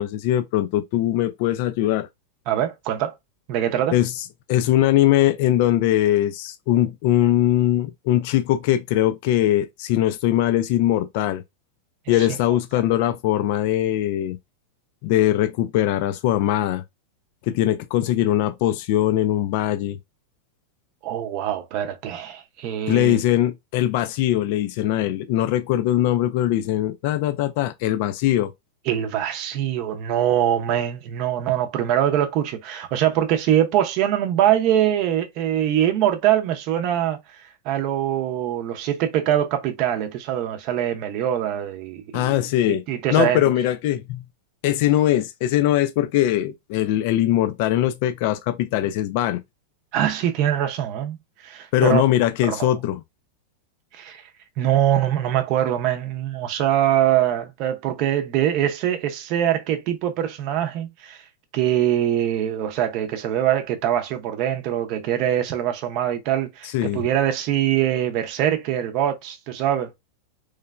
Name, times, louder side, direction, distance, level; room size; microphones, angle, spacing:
voice 1, 0.0-2.1 3.9-11.4 12.1-14.4 15.0-16.8 17.4-20.0 22.9-28.5 42.1-42.8 43.1-44.2 44.6-49.4 51.7-53.0 66.6-67.1, left 13 dB, 55° left, 0.3 m, -21 dB
voice 2, 2.5-3.1 3.5-4.0 21.0-23.2 28.9-37.2 37.6-42.4 42.7-43.4 49.9-51.2 51.4-52.0 52.4-52.7 53.9-54.2 54.6-61.2 61.5-69.9, right 11 dB, 50° right, 0.5 m, -23 dB
3.1 x 2.1 x 2.3 m
hypercardioid pair, 125°, 0 cm